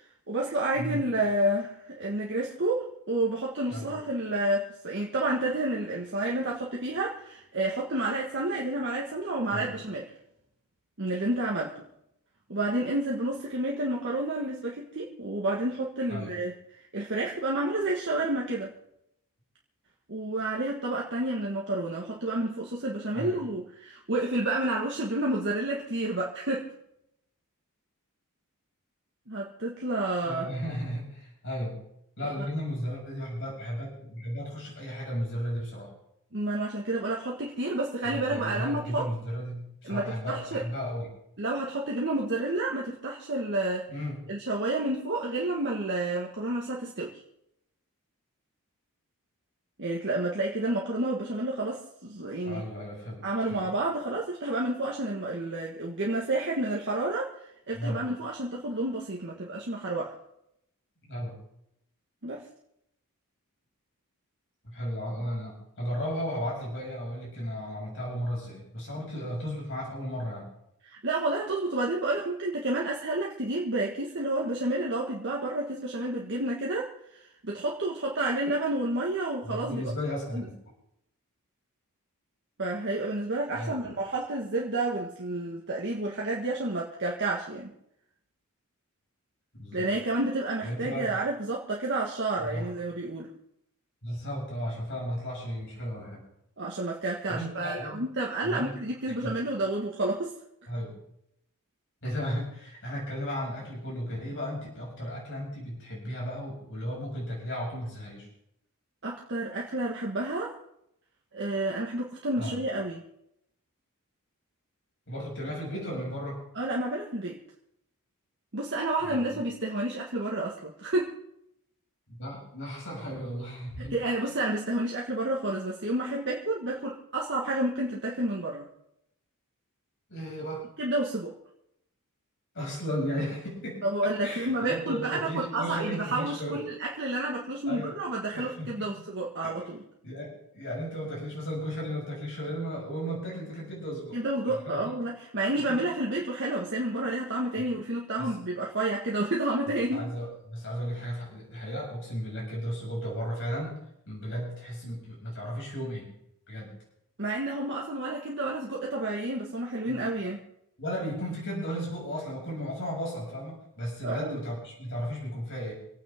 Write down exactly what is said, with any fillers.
وبسلق عادي مم. ال- النجريسكو، وبحط نصها في ال في الص- يعني طبعا انت تدهن ال- الصينيه اللي انت هتحط فيها. آه، حط معلقه سمنه، اديها معلقه سمنه ومعلقه مم. بشاميل من اللي انت عملته. وبعدين انزل بنص كميه المكرونه الاسباجيتي، وبعدين حط اه. ال- الفراخ تبقى معموله زي الشاورما كده، وعليها الطبقه التانيه من المكرونه، وحط بقى من فوق صوص البشاميل مم. و... واقفل بقى من على الوش بجبنه موتزاريلا كتير بقى. هتطلع. ايوه. لا، اه. الجبنه الموزاريلا دي بحبها بحبها بحبها تخش في اي حاجه الموزاريلا دي بصراحه. ما انا عشان كده بقولك حط كتير، بس خلي بالك بقى الجبنه لما الجبنه تحط الموزاريلا دي ما بصراحه بحبها تفتحش. بحبها قوي. لو هتحط جبنه موتزاريلا ما تفتحش ال- امم. الشوايه من فوق غير لما المكرونه نفسها تستوي. يعني تلا- لما تلاقي كده المكرونه والبشاميل خلاص يعني ايوه، ايوه، فهمت عملوا مع فهمت. بعض، خلاص افتح بقى من فوق عشان الم- ال- الجبنه ساحت من الحراره. افتح بقى من امم. فوق عشان تاخد لون بسيط، ما تبقاش محروقه. ايوه. بس. حلو، انا هجربها وهبعت لك بقى ايه اقول لك انا عملتها اول مره ازاي، بس انا قلت تظبط معايا في اول مره يعني. لا والله هتظبط. وبعدين بقولك ممكن انت كمان اسهل لك تجيب كيس اللي هو البشاميل اللي هو بيتباع بره، كيس بشاميل بالجبنه كده، بتحطه وتحط عليه اللبن والميه ده وخلاص بيبقى بالنسبه لي اسهل. خلص. فهيبقى بالنسبه لك احسن من ايوه. مرحله الزبده والتقليب والحاجات دي عشان ما تكلكعش يعني. لان هي بالظبط. كمان بتبقى طب انت محتاجه بقى. عارف ظبطه كده على الشعر يعني زي ما بيقولوا. بالظبط، اه، عشان فعلا ما تطلعش مش حلوه ولا حاجه. آه، عشان ما طب تكلكعش، انت فلو انت مقلق ممكن بما تجيب كيس بشاميل ودوبه وخلاص. ايوه. إذا احنا اتكلمنا عن الاكل كله كده، ايه بقى انت اكتر اكله انت بتحبيها بقى واللي هو ممكن تاكليها على طول ما تزهقيش؟ اكتر اكله بحبها، آه، انا بحب الكفته اه. المشويه قوي. برضه بتعمليها في البيت ولا من بره؟ اه لا، بعملها في البيت. بص انا واحده من الناس ما اه. بيستهونيش اكل بره اصلا. ده ده احسن حاجه والله. يعني بص انا ما بيستهونيش اكل بره خالص، بس يوم ما احب اكل باكل اصعب حاجه ممكن تتاكل من بره. ايه بقى؟ الكبده والسجق. اصلا يعني. فبقول لك يوم ما باكل بقى باكل مفيش اصعب، يعني مفيش بحوش كل الاكل اللي انا ما باكلوش من ايوه. بره وبدخله في الكبده والسجق على طول. يعني انت ما بتاكليش مثلا كشري، ما بتاكليش شاورما، وما بتاكلي بتاكلي كبده وسجق؟ كبده وسجق اه والله، مع اني بعملها في البيت وحلوه، بس هي من بره ليها طعم تاني، والفينو بتاعهم بس بيبقى رفيع كده وليه طعم بس تاني. عايز أ- بس عايز اقول لك حاجه في- دي حقيقه، اقسم بالله الكبده والسجق بتوع بره فعلا بجد تحس م- ما تعرفيش فيهم ايه بجد. مع ان هم اصلا ولا كبده ولا سجق طبيعيين، بس هم حلوين قوي يعني. ولا بيكون في كبده ولا سجق اصلا، بيكون معصومه بصل، فاهمه؟ بس بجد ما اه. تعرفيش ما تعرفيش بيكون فيها ايه.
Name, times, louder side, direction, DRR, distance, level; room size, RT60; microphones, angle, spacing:
voice 1, 0.3-10.1 11.0-11.8 12.5-16.5 16.9-18.7 20.1-26.7 29.3-30.5 32.2-32.3 36.3-39.1 39.8-40.6 41.4-43.9 44.3-47.2 49.8-52.6 53.2-57.3 57.7-60.1 62.2-62.4 70.8-79.8 80.3-80.4 82.6-87.7 89.7-93.3 96.6-100.3 109.0-110.5 111.3-113.0 116.5-117.4 118.5-121.1 123.9-128.7 130.8-131.3 133.8-139.8 144.1-150.1 157.2-160.4 164.0-164.4, right 2 dB, 55° right, -3 dB, 1.8 m, -30 dB
voice 2, 3.7-4.0 9.5-9.8 16.1-16.4 23.1-23.4 30.2-31.8 32.2-35.9 38.0-41.1 43.9-44.2 52.4-53.7 57.7-58.1 61.0-61.4 64.6-70.5 79.4-80.6 83.5-84.0 89.5-89.9 90.6-91.2 92.4-92.7 94.0-96.3 97.3-98.0 98.4-98.8 99.1-99.4 100.7-101.0 102.0-108.3 112.4-112.6 115.1-116.4 119.0-119.3 122.1-124.0 124.3-124.4 130.1-130.7 132.5-136.6 137.7-137.9 138.3-138.9 139.4-139.5 140.0-144.2 144.5-144.8 145.5-145.8 146.1-146.2 147.6-147.7 148.2-148.4 149.9-153.8 154.1-156.1 156.5-156.7 159.8-160.0 160.8-165.7, equal, 55° left, -3 dB, 7.1 m, -35 dB
27.5 x 9.3 x 3.7 m, 0.77 s
head